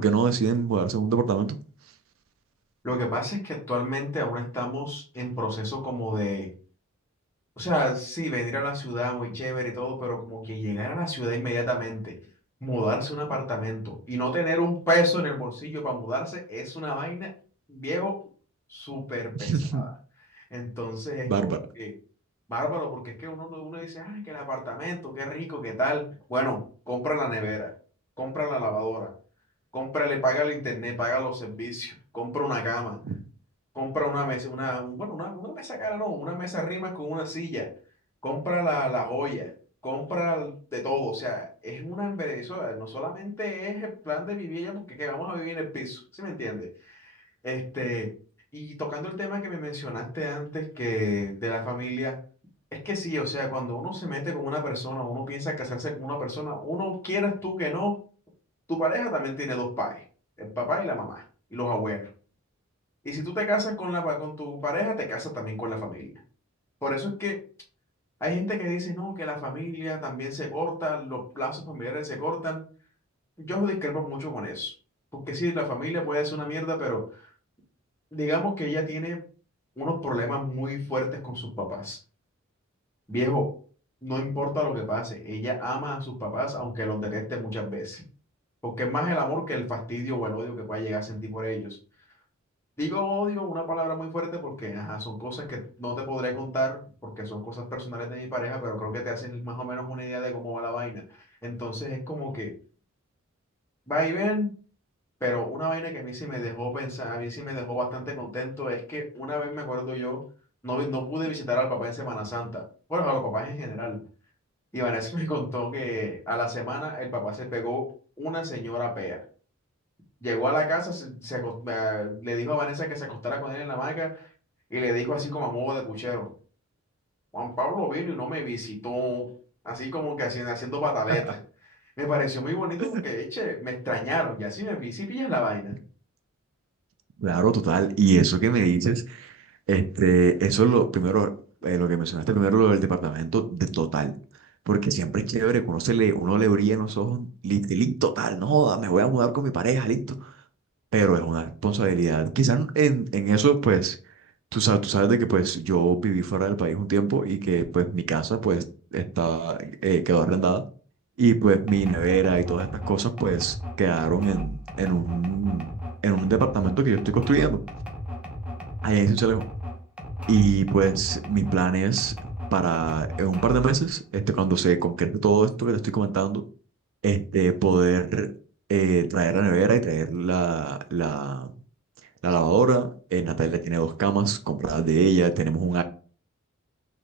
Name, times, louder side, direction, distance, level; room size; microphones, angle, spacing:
voice 1, 0.0-1.6 19.4-19.8 21.3-21.6 33.1-33.2 132.8-133.0 137.2-139.3 139.7-141.3 141.6-144.1 144.7-150.3 150.9-154.0 154.5-158.6 158.9-160.6 161.2-165.7 166.0-167.6 168.8-169.4 170.3-172.1 172.5-176.4 177.0-178.3 178.7-181.5 182.2-185.8, right 5 dB, 70° right, 0.4 m, -23 dB
voice 2, 2.8-6.5 7.6-12.1 12.6-17.3 17.7-18.2 18.7-19.9 20.3-21.5 21.8-21.9 22.5-26.0 26.3-27.7 28.2-29.1 29.7-33.0 33.7-37.7 38.2-39.5 39.8-47.1 47.4-48.1 48.5-52.2 52.8-57.9 58.7-60.0 60.4-61.2 61.5-62.1 63.0-66.1 66.8-67.4 68.2-72.6 73.4-74.7 75.1-77.3 78.1-79.2 79.8-82.0 83.1-83.5 84.0-88.0 88.6-91.8 92.8-101.0 101.4-102.5 103.9-104.5 105.2-110.2 110.6-112.6 112.9-114.0 114.7-117.9 118.2-119.2 120.2-124.3 124.7-126.3 127.3-129.3 129.6-131.4 132.0-135.7, equal, 15° left, 1.3 m, -30 dB
sound 1, 161.7-171.6 172.0-173.8, equal, 5° right, 0.7 m, -35 dB
4.0 x 2.7 x 3.2 m
head